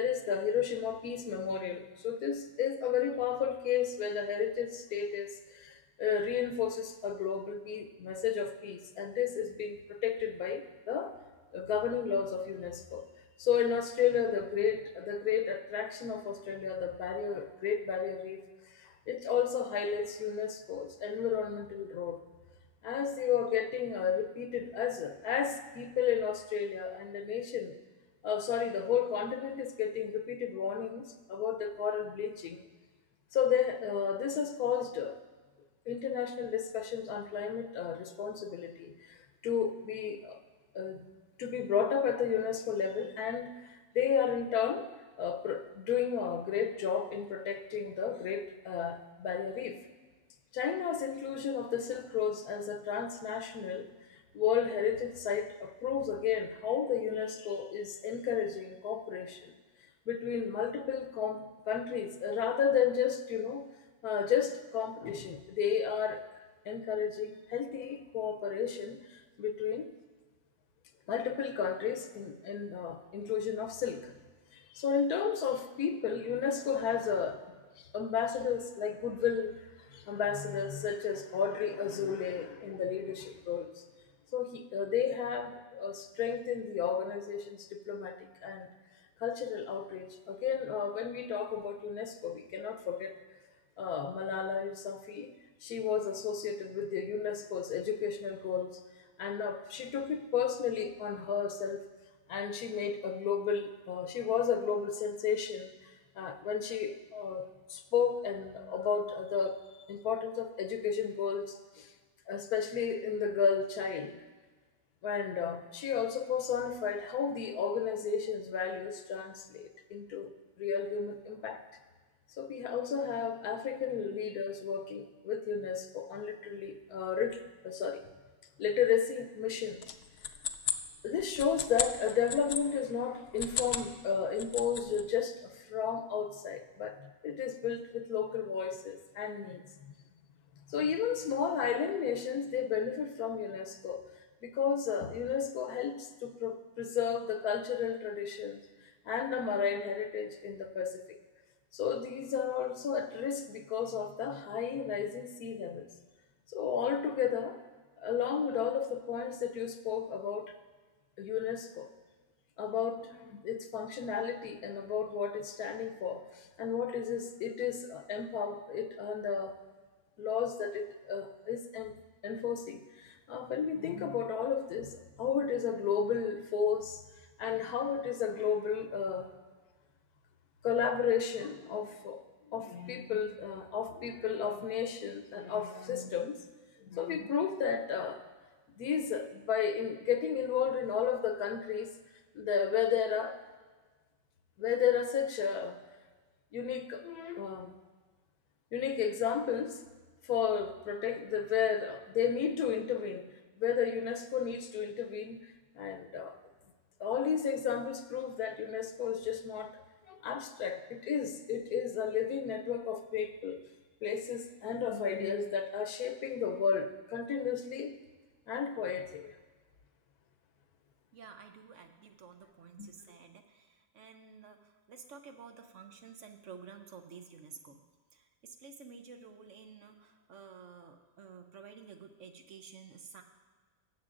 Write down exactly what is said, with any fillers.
There is the Hiroshima Peace Memorial. So this is a very powerful case where the heritage status uh, reinforces a global pe- message of peace, and this is being protected by the uh, governing laws of UNESCO. So in Australia, the great the great attraction of Australia, the barrier Great Barrier Reef, it also highlights UNESCO's environmental role. As you are getting uh, repeated as as people in Australia and the nation, uh, sorry, the whole continent is getting repeated warnings about the coral bleaching. So they, uh, this has caused uh, international discussions on climate uh, responsibility to be uh, uh, to be brought up at the UNESCO level, and they are in turn uh, pr- doing a great job in protecting the Great uh, Barrier Reef. China's inclusion of the Silk Road as a transnational World Heritage Site proves again how the UNESCO is encouraging cooperation between multiple com- countries rather than just you know uh, just competition. They are encouraging healthy cooperation between multiple countries in, in uh, inclusion of silk. So, in terms of people, UNESCO has uh, ambassadors like goodwill ambassadors such as Audrey Azoulay in the leadership roles. So, he, uh, they have uh, strengthened the organization's diplomatic and cultural outreach. Again, uh, when we talk about UNESCO, we cannot forget uh, Malala Yousafzai. She was associated with the UNESCO's educational goals, and uh, she took it personally on herself, and she made a global. Uh, she was a global sensation uh, when she uh, spoke and about uh, the importance of education goals, especially in the girl child. And uh, she also personified how the organization's values translate into real human impact. So we also have African leaders working with UNESCO on literally, uh, rit- uh, sorry, literacy mission. This shows that uh, development is not informed, uh, imposed just from outside, but it is built with local voices and needs. So even small island nations they benefit from UNESCO because uh, UNESCO helps to pro- preserve the cultural traditions and the marine heritage in the Pacific. So these are also at risk because of the high rising sea levels. So altogether, along with all of the points that you spoke about UNESCO, about its functionality and about what it's standing for and what is is it is uh, empower it and the laws that it uh, is en- enforcing. Uh, when we think about all of this, how it is a global force and how it is a global uh, collaboration of of people uh, of people of nations and of systems, so we prove that uh, these by in getting involved in all of the countries the, where there are where there are such uh, unique um, unique examples for protect the where they need to intervene, where the UNESCO needs to intervene, and uh, all these examples prove that UNESCO is just not abstract. It is it is a living network of people, places, and of ideas that are shaping the world continuously and quietly. Yeah, I do agree with all the points you said. And uh, let's talk about the functions and programs of these UNESCO. It plays a major role in uh, uh, providing a good education,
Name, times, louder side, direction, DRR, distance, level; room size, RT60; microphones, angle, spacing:
voice 1, 0.0-11.1 11.5-13.1 13.4-22.2 22.8-27.8 28.2-32.6 33.3-35.2 35.9-40.4 40.7-41.1 41.4-44.9 45.2-49.8 50.5-59.5 60.1-63.7 64.0-66.2 66.7-69.9 71.1-74.1 74.5-77.4 77.8-83.8 84.3-88.7 89.2-93.1 93.8-95.3 95.6-98.8 99.2-101.8 102.3-111.9 112.3-114.2 115.0-120.3 120.6-121.6 122.3-128.0 128.6-130.0 131.0-137.0 137.2-139.6 140.7-144.0 144.4-151.0 151.7-155.9 156.5-157.6 158.0-160.5 161.2-161.9 162.6-169.6 170.2-177.0 177.4-179.3 180.6-182.2 182.5-186.4 186.8-188.2 188.8-191.9 192.3-193.4 194.6-195.8 196.5-197.7 198.7-199.8 200.2-203.3 203.6-206.4 207.0-209.8 210.1-213.6 214.0-217.9 218.5-219.3 222.8-222.9, left 7 dB, 85° left, 7 dB, 1.2 m, -33 dB
sound 1, 129.8-132.6 133.3-133.9 134.2-135.0, left 10 dB, 65° left, 0.8 m, -35 dB
voice 2, 221.1-227.8 228.1-233.2, right 6 dB, 60° right, 6 dB, 1.0 m, -51 dB
22.0 x 7.6 x 2.5 m, 1.4 s
omnidirectional pair, 1.6 m